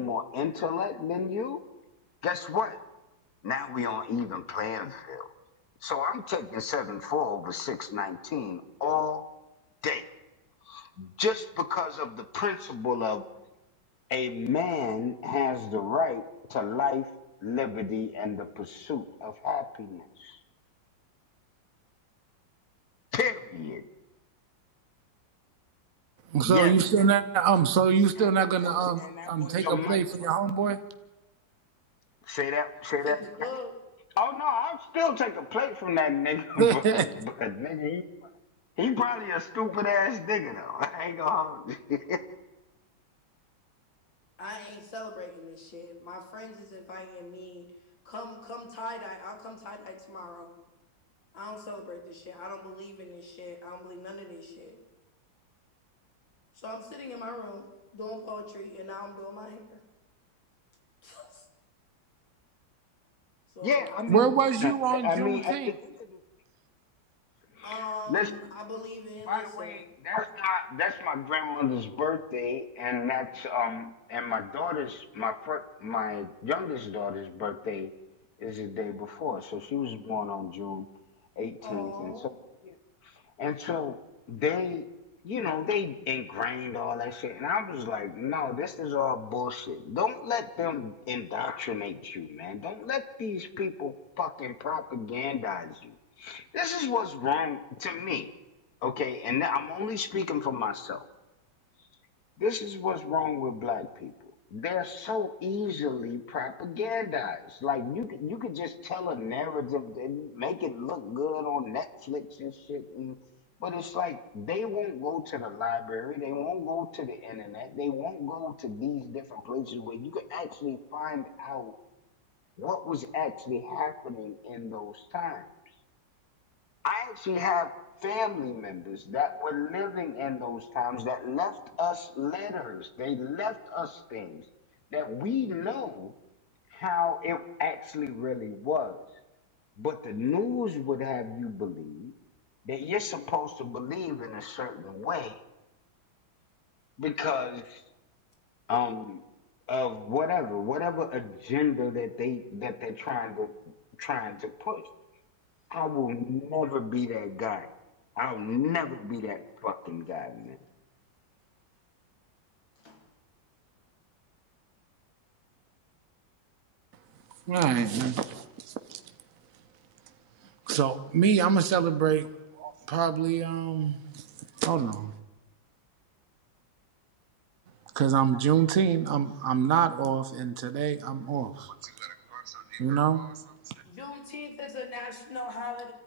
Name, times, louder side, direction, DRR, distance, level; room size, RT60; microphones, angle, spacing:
voice 1, 0.0-1.6 2.2-2.8 3.4-5.3 5.8-9.3 9.8-10.1 10.7-13.2 14.1-16.2 16.5-17.1 17.4-20.0 23.1-23.8 26.4-26.7 28.2-30.0 32.3-33.5 34.2-38.3 38.8-42.2 63.6-64.2 64.6-65.7 66.0-66.2 67.6-67.8 68.1-68.3 69.3-78.0 78.4-80.9 81.4-82.1 82.6-82.7 83.4-84.0 84.3-84.9 85.2-98.3 98.8-101.1 102.4-104.1 104.5-113.2 113.6-121.7 122.6-125.5 126.8-127.7 128.0-134.4 134.9-136.1 136.7-139.0 139.8-142.1 142.6-145.4 147.0-147.8 148.7-149.2 149.7-153.5 154.0-154.9 155.7-157.7 158.2-160.6, left 6 dB, 55° left, 12 dB, 1.5 m, -31 dB
voice 2, 26.3-30.8 36.6-37.1 64.1-65.7 167.5-169.0 170.7-172.3 172.6-174.2 174.6-175.1 177.9-183.3, right 7 dB, 50° right, 11 dB, 1.2 m, -25 dB
voice 3, 33.0-33.7 44.4-47.7 48.1-50.5 51.3-54.8 56.5-57.7 57.9-59.8 61.0-61.5 63.6-63.9 67.6-69.8 81.6-82.4 162.8-163.0 183.8-185.9, left 2 dB, 75° left, 4 dB, 3.9 m, -40 dB
25.5 x 14.5 x 9.7 m, 1.0 s
omnidirectional pair, 2.1 m